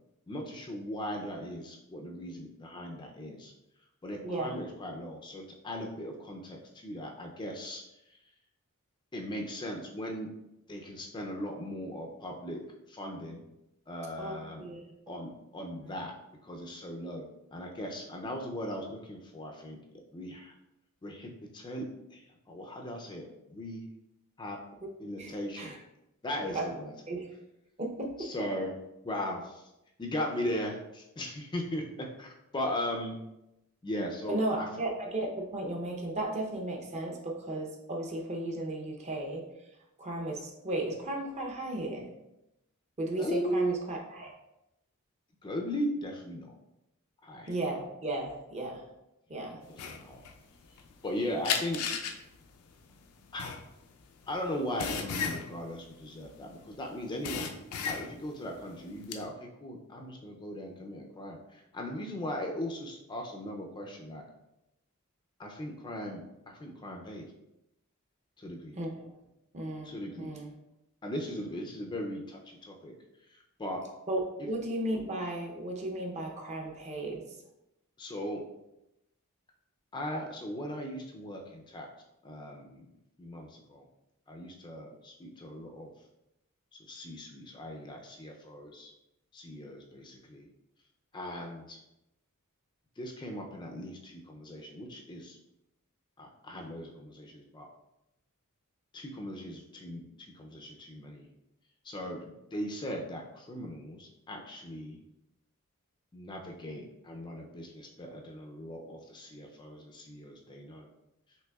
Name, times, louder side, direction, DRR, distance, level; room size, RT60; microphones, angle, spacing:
voice 1, 0.3-3.5 4.0-7.8 9.1-10.3 10.7-12.6 12.9-13.4 13.9-14.6 15.1-16.1 16.4-19.8 20.1-20.6 21.0-23.8 24.4-24.6 25.0-25.8 26.2-26.9 28.2-28.8 29.0-29.7 30.0-33.2 33.8-34.7 43.2-43.7 45.4-46.5 47.2-47.5 49.7-50.2 51.0-51.8 53.3-53.5 54.3-64.2 65.4-67.3 68.4-68.8 69.8-70.3 71.0-72.9 73.3-73.8 78.0-78.4 79.9-81.9 82.2-82.8 83.2-83.8 84.3-85.9 86.7-88.9 89.3-90.5 91.1-91.8 93.0-95.4 96.2-97.7 98.9-100.0 100.3-101.3 101.8-105.0 106.1-110.9, equal, 20° left, 2 dB, 0.4 m, -38 dB
voice 2, 4.2-4.6 14.2-14.3 14.6-14.9 15.8-15.9 24.8-24.9 25.2-25.8 26.5-26.7 27.1-27.3 27.8-28.1 34.3-39.4 40.0-42.1 43.0-44.3 47.5-48.8 49.3-49.6 68.7-69.1 69.5-70.5 74.1-77.2, right 1 dB, 30° right, 1 dB, 0.7 m, -35 dB
sound 1, 49.7-51.1 51.4-56.7 57.0-58.4 58.7-59.2, left 6 dB, 85° left, 0.5 m, -34 dB
5.9 x 2.9 x 2.3 m, 0.89 s
head